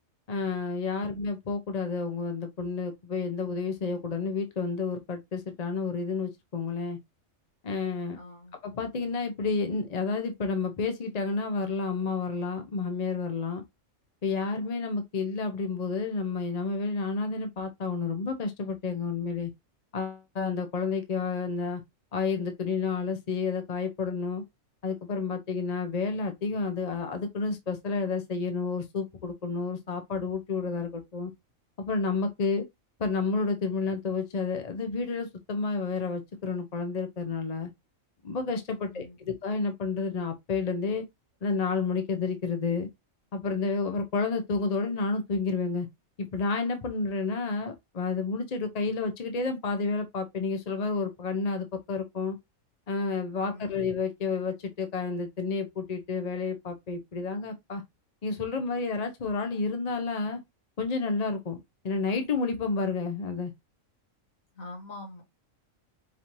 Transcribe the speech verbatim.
அ யாருமே போக்கூடாது. அவங்க அந்த பொண்ணுக்கு போய் எந்த உதவியும் செய்யக்கூடாதுன்னு வீட்ல வந்து ஒரு கட்டுசிட்டான ஒரு இதுன்னு வச்சுக்கோங்களேன். அ ஆ. அப்ப பார்த்தீங்கன்னா, இப்படி ன் அதாவது இப்ப நம்ம பேசிக்கிட்டாங்கன்னா வரலாம், அம்மா வரலாம், மாமியார் வரலாம். இப்ப யாருமே நமக்கு இல்ல அப்படிங்கும்போது, நம்ம நம்ம வேலைய நானா தானே பார்த்தாகணும். ரொம்ப கஷ்டப்பட்டேங்க உண்மையிலே. அ அந்த குழந்தைக்கு அந்த ஆயிருந்த துணிலாம் அலசி, அத காய போடணும். அதுக்கப்புறம் பார்த்தீங்கன்னா, வேலை அதிகம் அது. அ அதுக்குன்னு ஸ்பெஷலா ஏதாவது செய்யணும். ஒரு சூப்பு குடுக்கணும், ஒரு சாப்பாடு ஊட்டி விடுறதா இருக்கட்டும். அப்புறம் நமக்கு, இப்ப நம்மளோட துணிலாம் துவைச்சு அத அது வீடெல்லாம் சுத்தமா வேற வச்சுக்கிறணும் குழந்தை இருக்கிறதுனால. ரொம்ப கஷ்டப்பட்டேன். ம். இதுக்காக என்ன பண்றது, நான் அப்பைலேருந்தே அந்த நாலு மணிக்கு எந்திரிக்கிறது. அப்புறம் இந்த அப்புறம் குழந்தை தூங்குதோட நானும் தூங்கிருவேங்க. இப்ப நான் என்ன பண்றேன்னா, அத முழிச்சுட்டு கையில வச்சுக்கிட்டே தான் பாதி வேலை பார்ப்பேன். நீங்க சொல்ற மாரி ஒரு கண்ணு அது பக்கம் இருக்கும். அ வாக்கர்ல ம். வைக்க வச்சுட்டு க இந்த திண்ணைய பூட்டிட்டு வேலைய பார்ப்பேன். இப்படிதாங்க அப்பா! நீங்க சொல்ற மாரி யாராச்சும் ஒரு ஆள் இருந்தாலாம் கொஞ்சம் நல்லாருக்கும். ஏன்னா நைட்டும் முழிப்பேன் பாருங்க. அத ஆமாமா.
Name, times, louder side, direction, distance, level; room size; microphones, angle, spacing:
voice 1, 0.3-7.0 7.6-8.2 8.6-13.6 14.2-19.5 19.9-21.8 22.1-24.4 24.8-31.3 31.8-32.7 33.0-37.7 38.2-41.0 41.4-42.9 43.3-45.9 46.2-52.4 52.9-57.8 58.2-60.4 60.8-61.6 61.8-63.5, left 4 dB, 45° left, 0.5 m, -30 dB
voice 2, 8.1-8.6 38.9-39.4 53.5-53.9 64.5-65.2, left 2 dB, 75° left, 2.3 m, -45 dB
5.2 x 2.7 x 2.9 m
omnidirectional pair, 1.5 m